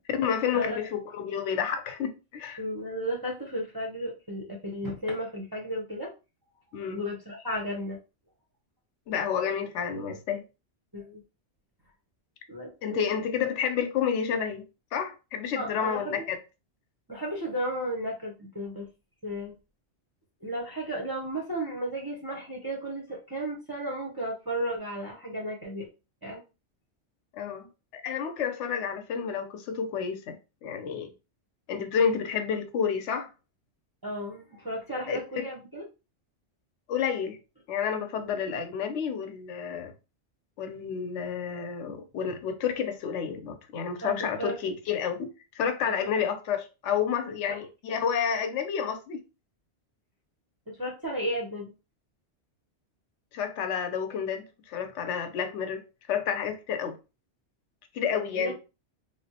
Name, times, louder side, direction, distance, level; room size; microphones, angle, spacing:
voice 1, 0.1-2.6 6.7-7.0 9.1-10.4 12.8-14.6 14.9-16.4 27.3-27.7 27.9-30.4 30.6-31.1 31.7-33.3 35.1-35.5 36.9-37.4 37.7-39.9 40.6-49.2 53.3-55.8 56.1-56.9 57.9-58.5, left 7 dB, 85° left, 0.9 m, -30 dB
voice 2, 2.6-6.1 6.9-8.0 9.9-10.1 10.9-11.2 12.5-13.2 15.5-16.2 17.1-18.9 19.2-19.5 20.4-25.9 26.2-26.4 34.0-35.8 38.2-38.3 44.0-44.5 45.9-46.0 50.7-51.7 58.3-58.5, equal, 25° right, 0.5 m, -34 dB
3.5 x 2.1 x 2.7 m
omnidirectional pair, 1.2 m